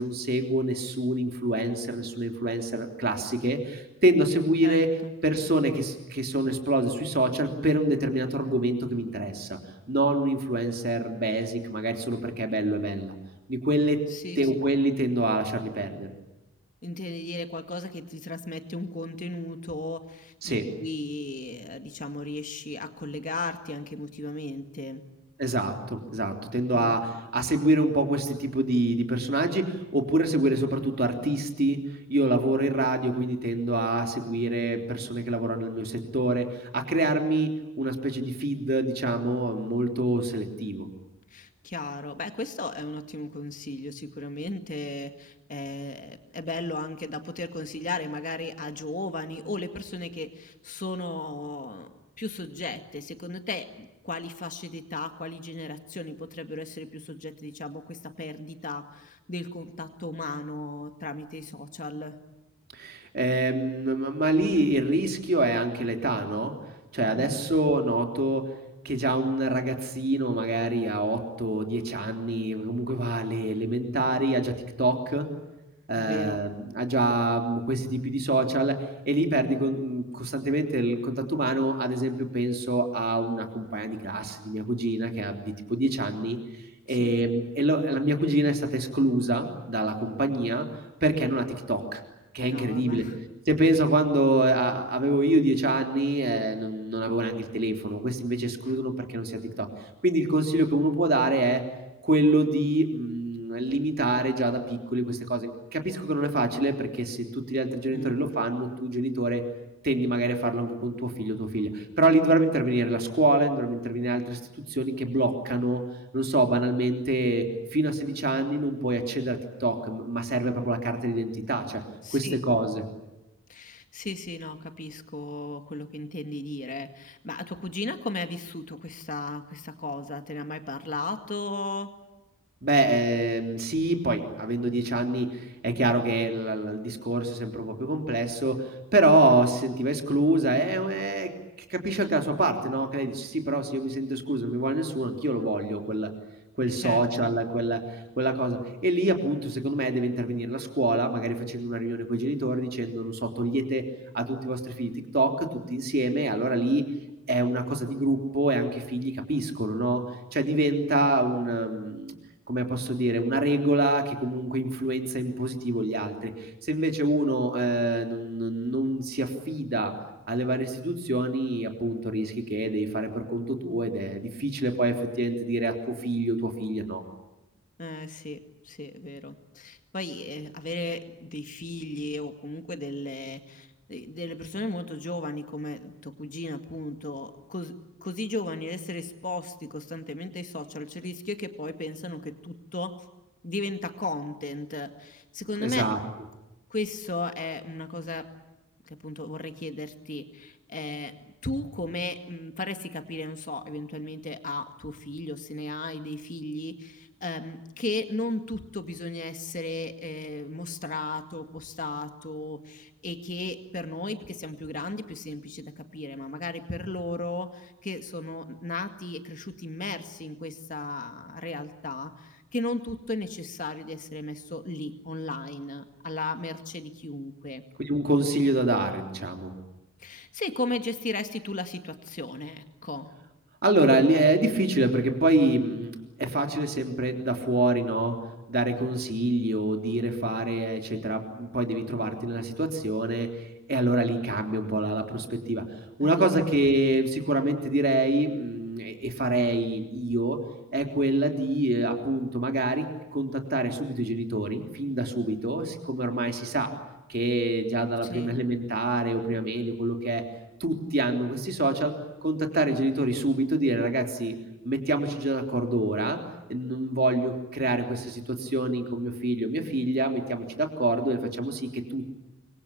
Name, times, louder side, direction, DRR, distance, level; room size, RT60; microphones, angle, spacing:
voice 1, 0.0-4.9 5.2-9.6 9.9-13.1 13.5-14.0 14.4-16.1 20.4-20.7 25.4-31.8 32.1-36.5 36.7-37.5 37.8-40.9 62.7-66.5 66.9-68.4 68.8-74.5 74.8-75.3 75.9-78.7 79.1-86.4 86.9-90.7 91.0-92.0 92.3-93.0 93.5-99.7 100.0-101.6 102.0-109.4 109.8-114.4 114.7-115.8 116.1-117.4 117.7-121.8 122.1-122.8 132.6-141.3 141.7-146.1 146.6-147.8 148.2-153.8 154.1-156.8 157.3-160.0 160.3-162.1 162.5-169.9 170.3-177.0 195.6-196.0 227.8-229.5 233.6-238.1 238.5-243.3 243.7-245.6 246.0-250.4 250.7-252.8 253.1-256.7 257.1-260.2 260.6-261.9 262.2-264.4 264.6-266.2 266.5-272.1, right 1 dB, 45° right, 5 dB, 3.5 m, -26 dB
voice 2, 4.6-5.1 14.1-14.4 16.8-25.0 26.7-27.0 41.3-51.9 52.2-62.2 67.2-67.4 75.9-76.4 86.9-87.2 92.5-93.2 98.7-98.8 107.9-108.1 122.0-122.4 123.5-131.9 146.8-147.3 177.8-178.4 178.6-187.7 188.0-192.9 193.4-195.9 196.7-198.2 198.9-201.2 201.4-227.6 230.0-233.1 246.0-246.2 258.0-258.4, left 2 dB, 40° left, 9 dB, 2.0 m, -35 dB
25.5 x 24.0 x 8.5 m, 1.0 s
head